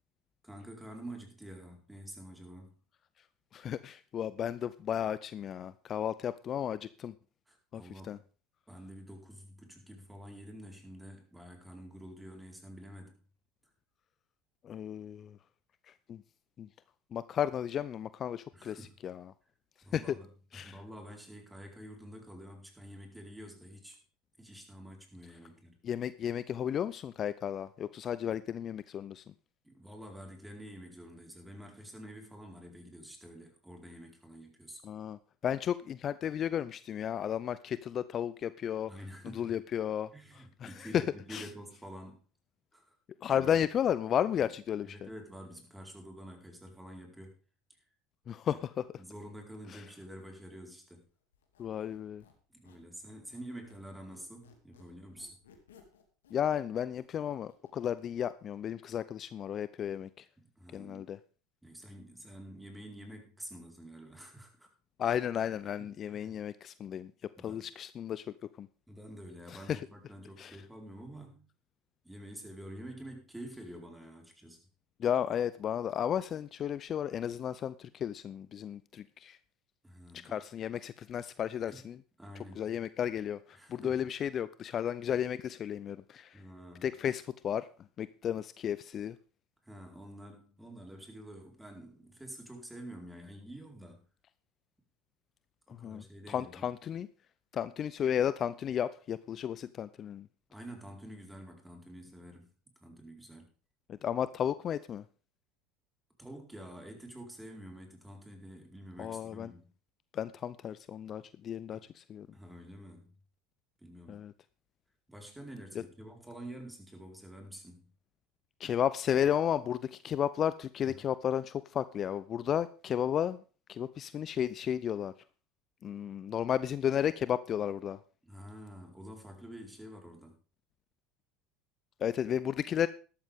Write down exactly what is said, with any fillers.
Kanka karnım acıktı ya. Ne yesem acaba? Va- Ben de bayağı açım ya. Kahvaltı yaptım ama acıktım hafiften. Valla ben de bir dokuz buçuk gibi falan yedim de şimdi bayağı karnım gurulduyor. Ne yesem bilemedim. Ee, Makarna diyeceğim de makarna da çok klasik ya. Vallahi ben, vallahi ben şey K Y K yurdunda kalıyorum. Çıkan yemekleri yiyoruz da hiç hiç iştahımı açmıyor yemekler. Yemek yemek yapabiliyor musun K Y K'da? Yoksa sadece verdiklerini mi yemek zorundasın? Vallahi verdiklerini yemek zorundayız ya. Benim arkadaşlarım evi falan var. Eve gidiyoruz işte öyle. Orada yemek falan yapıyoruz. Aa, ben çok internette video görmüştüm ya. Adamlar kettle'da tavuk yapıyor, Aynen. noodle yapıyor. İki, iki de tost falan. Harbiden Vallahi yapıyorlar mı? Var mı gerçekten öyle bir evet, şey? evet, var bizim karşı odadan arkadaşlar falan yapıyor. Zorunda kalınca bir şeyler başarıyoruz işte. Vay be. Öyle. Sen, senin yemeklerle aran nasıl? Yapabiliyor musun? Yani ben yapıyorum ama o kadar da iyi yapmıyorum. Benim kız arkadaşım var, o yapıyor yemek Ha, genelde. ne, sen, sen yemeğin yemek kısmındasın galiba. Aynen aynen, ben yemeğin yemek kısmındayım. Ben, Yapılış kısmında çok yokum. ben de öyle ya. Ben mutfaktan çok keyif almıyorum ama yemeği seviyorum. Yemek yemek keyif veriyor bana ya açıkçası. Ya evet, bana da, ama sen şöyle bir şey var, en azından sen Türkiye'desin. Bizim Türk Ha, bir, çıkarsın, yemek sepetinden sipariş edersin. Çok aynen. güzel yemekler geliyor. Burada öyle bir şey de yok. Dışarıdan güzel yemek de söyleyemiyorum. Bir Ha, tek fast food var. McDonald's, K F C. ha, onlar onlarla bir şekilde oluyor. Ben fast food çok sevmiyorum ya. Yani yiyorum da o kadar Aha. şey Tan değilim ya. tantuni. Tantuni söyle ya da tantuni yap. Yapılışı basit tantuninin. Aynen, tantuni güzel, bak tantuniyi severim. Tantuni güzel. Evet, ama tavuk mu et mi? Tavuk ya, eti çok sevmiyorum. Eti tantuni de bilmiyorum, Aa, ben yakıştıramıyorum. ben tam tersi. Onu daha çok, diğerini daha çok seviyorum. Ha, öyle mi? Bilmiyorum. Evet. Başka neler Ya, sev? Kebap falan yer misin? Kebabı sever misin? kebap severim ama buradaki kebaplar Türkiye'deki kebaplardan çok farklı ya. Burada kebaba kebap ismini şey şey diyorlar. Hmm, normal bizim dönere kebap diyorlar burada. Ha, o da farklı bir şey var orada. Evet, evet, ve buradakiler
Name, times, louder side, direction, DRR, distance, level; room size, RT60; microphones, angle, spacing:
voice 1, 0.4-2.7 7.5-8.2 8.7-13.2 18.5-19.0 19.8-24.0 24.4-25.7 29.6-34.9 38.9-39.6 40.1-42.2 42.7-43.0 43.3-43.6 44.4-44.5 44.8-47.4 48.5-48.6 49.0-51.0 52.5-55.4 60.4-61.1 61.6-64.7 65.8-66.3 67.4-67.7 68.9-71.5 72.0-74.6 79.8-80.4 81.7-81.9 82.2-82.7 83.5-84.1 86.3-86.9 89.6-94.0 95.7-96.7 100.5-102.5 102.8-103.5 106.2-109.7 111.7-111.9 112.3-113.1 113.8-114.2 115.1-117.9 120.9-121.0 128.2-130.4, equal, 5° right, 2 dB, 4.6 m, -48 dB
voice 2, 3.5-7.1 7.7-8.2 14.6-15.4 16.1-16.2 16.6-16.7 17.1-18.8 19.0-19.3 19.9-20.1 20.5-20.7 25.8-29.2 34.8-35.2 35.4-38.9 39.3-40.1 40.6-41.0 41.3-41.5 43.2-44.9 48.3-48.9 49.7-49.8 51.6-52.2 56.3-60.2 60.7-61.2 65.0-67.1 67.4-68.2 68.6-68.7 69.5-69.8 70.4-70.6 75.0-79.4 80.2-82.0 82.6-86.4 86.8-87.7 88.0-89.2 95.7-97.1 97.5-100.3 103.9-105.0 109.0-109.5 110.1-112.3 114.1-114.3 118.6-123.4 123.7-125.1 125.8-128.0 132.0-132.9, left 9 dB, 40° left, 15 dB, 0.5 m, -33 dB
Squeak, 51.3-53.9 54.1-58.2, left 6 dB, 85° left, 2.5 m, -62 dB
13.0 x 12.5 x 3.6 m, 0.36 s
hypercardioid pair, 80°, 0 cm